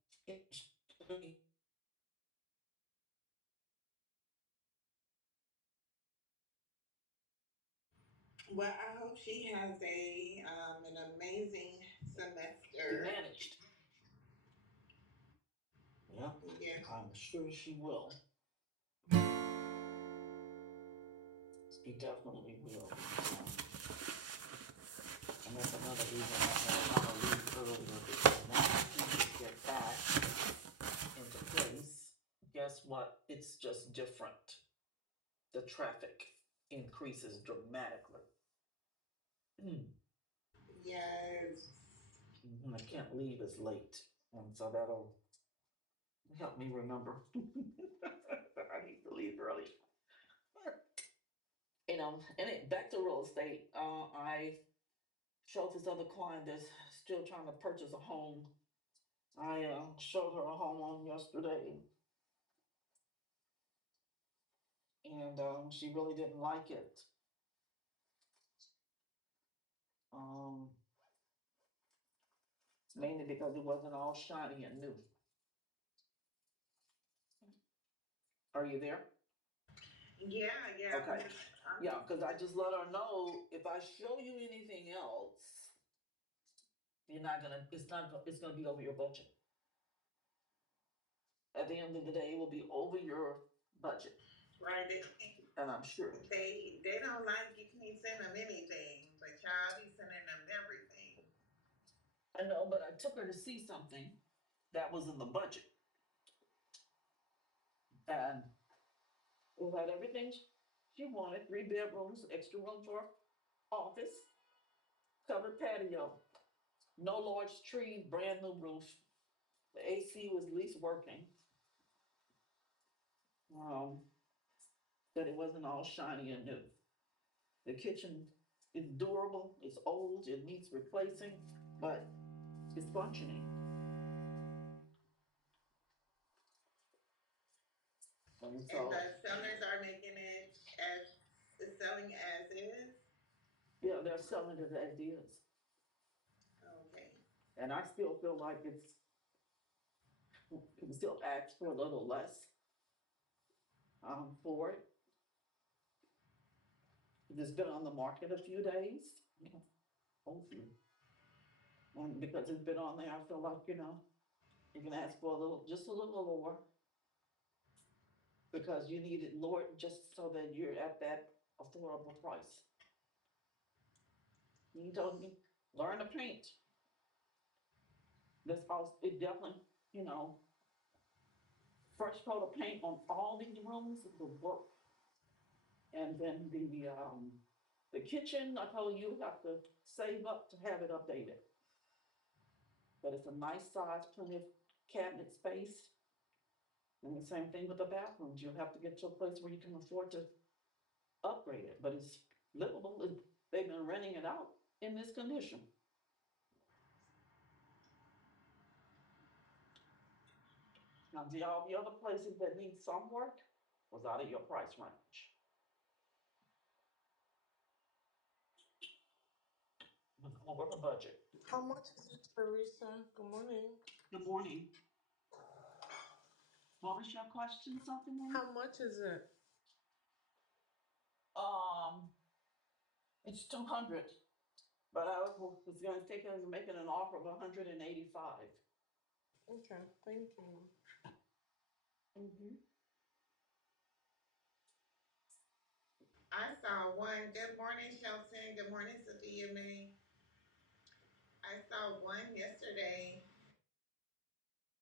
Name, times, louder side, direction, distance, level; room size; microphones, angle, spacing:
voice 1, 0.3-0.6 1.0-1.3 12.9-13.5 16.1-16.6 16.9-18.1 21.8-23.6 25.4-30.0 31.2-32.1 32.5-34.6 35.5-35.9 36.7-38.2 39.6-39.9 42.4-44.0 44.3-45.1 46.3-49.7 50.1-50.3 50.5-50.7 51.9-54.6 55.5-58.5 59.3-61.8 65.0-67.0 70.1-70.7 72.9-75.0 77.4-77.5 78.5-79.0 80.9-81.2 81.6-85.7 87.1-89.2 91.5-93.4 93.7-94.1 95.6-96.2 102.3-104.1 104.7-105.6 108.1-108.5 109.6-110.4 110.9-113.0 113.7-114.2 115.3-116.1 117.0-119.0 119.7-121.3 123.5-124.0 125.1-126.6 127.6-128.2 128.7-131.4 131.8-132.0 132.8-133.5 138.4-139.0 140.5-140.7 143.8-145.3 147.6-148.7 150.5-152.4 154.0-154.8 157.3-159.1 159.4-159.6 160.3-160.7 161.9-164.0 164.7-166.6 168.5-171.2 171.6-172.6 174.7-175.3 175.7-176.5 178.4-179.6 179.9-180.3 181.9-184.6 185.9-187.3 187.9-189.6 189.9-191.3 193.0-194.4 194.9-195.9 197.0-200.2 201.2-202.2 202.5-203.1 203.5-204.5 204.8-205.6 211.1-213.3 213.9-215.3 218.8-218.9 220.2-221.1 224.1-224.6 226.8-228.4 231.3-232.1 233.2-234.2 234.9-238.5 242.1-242.6, left 1 dB, ahead, 2.8 m, -44 dB
voice 2, 8.4-13.2 13.9-14.8 15.1-15.3 16.4-16.9 40.5-42.4 42.7-43.0 79.7-81.8 94.6-95.4 96.1-101.2 138.7-140.4 140.8-141.1 141.6-142.9 146.6-147.2 161.2-161.9 207.1-211.1 246.3-249.9 251.4-253.5, left 2 dB, 30° left, 4.6 m, -46 dB
Acoustic guitar / Strum, 19.1-23.4, right 9 dB, 90° right, 0.8 m, -41 dB
sound 1, 22.7-31.8, right 7 dB, 35° right, 0.6 m, -38 dB
Bowed string instrument, 131.0-134.9, right 5 dB, 60° right, 4.8 m, -48 dB
voice 3, 221.4-223.8 225.3-226.2 228.3-229.2 239.5-241.1, left 8 dB, 90° left, 1.2 m, -46 dB
9.4 x 6.9 x 2.7 m
wide cardioid pair, 175°, 43 cm